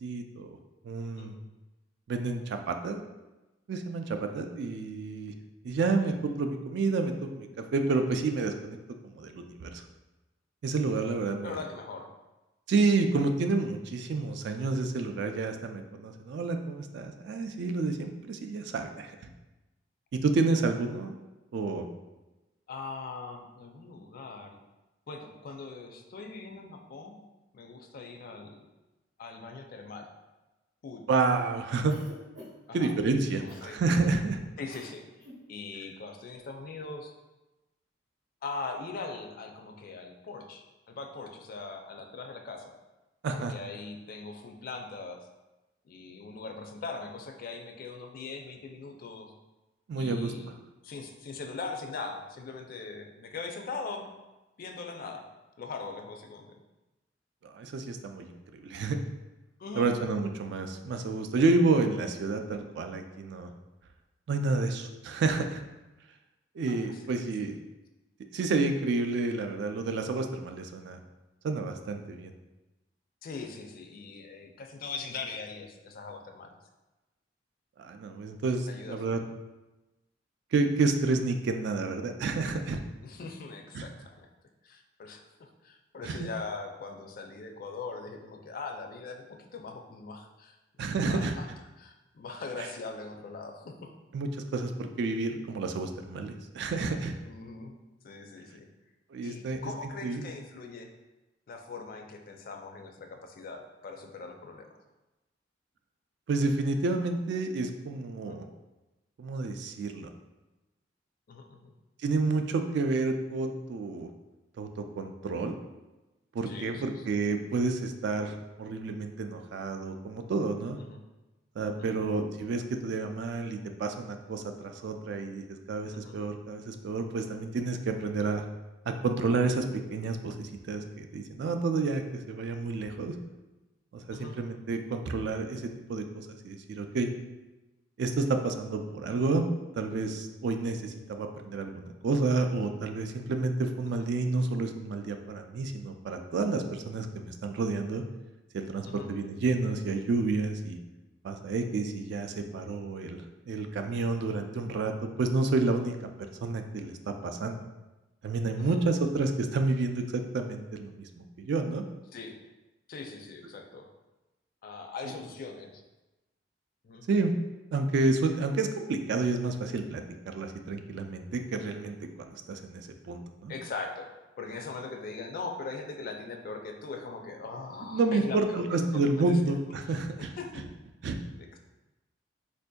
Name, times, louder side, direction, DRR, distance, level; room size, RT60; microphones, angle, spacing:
voice 1, 0.0-0.5 0.8-1.3 2.1-3.0 3.7-5.3 5.6-8.8 9.2-9.8 10.6-11.6 12.7-19.2 20.1-21.2 21.5-21.8 31.1-32.0 32.7-34.4 43.2-43.5 49.9-50.3 57.4-59.0 59.7-63.5 64.3-65.6 66.6-67.6 68.3-71.0 71.4-72.3 77.8-79.2 80.5-82.8 83.7-83.9 86.0-86.3 90.8-91.4 92.6-92.7 94.1-97.2 99.1-99.6 100.0-100.3 106.3-108.4 109.2-110.1 112.0-114.1 114.6-114.7 115.0-115.6 116.3-120.8 121.6-128.4 128.9-129.7 129.9-133.1 133.9-135.6 135.9-137.1 138.0-139.4 139.8-148.0 148.5-150.8 151.2-156.0 156.4-156.9 157.2-157.6 158.2-161.8 167.1-167.3 167.7-173.5 177.8-180.3 181.0-181.2, right 3 dB, 65° right, 6 dB, 0.3 m, -30 dB
voice 2, 5.8-6.2 11.4-12.1 22.7-24.6 25.1-27.1 27.5-28.6 29.2-30.1 30.8-31.0 32.7-32.9 33.4-33.8 34.6-35.1 35.5-37.1 38.4-42.7 43.3-45.2 45.9-49.3 50.0-50.6 50.8-54.1 54.6-55.2 55.6-56.5 59.6-60.0 66.7-67.0 67.4-67.5 73.2-76.6 78.7-79.2 83.0-84.3 84.6-90.6 91.0-91.5 91.8-93.9 97.3-97.8 98.0-98.7 99.2-100.9 101.5-104.7 108.2-108.4 111.3-111.7 116.5-116.8 120.8-121.0 121.8-122.0 125.9-126.2 134.1-134.4 143.9-144.1 148.8-149.1 158.6-158.8 162.1-162.4 162.9-163.9 164.6-165.8 166.8-167.0 173.5-174.1 174.4-178.7 178.9-179.0 179.9-180.6 181.4-181.6, left 4 dB, 50° left, 4 dB, 0.4 m, -41 dB
Cough, 31.9-32.7 33.5-33.7 34.7-34.9 35.2-35.4, equal, 90° right, 0.8 m, -48 dB
4.2 x 2.6 x 2.2 m, 1.0 s
head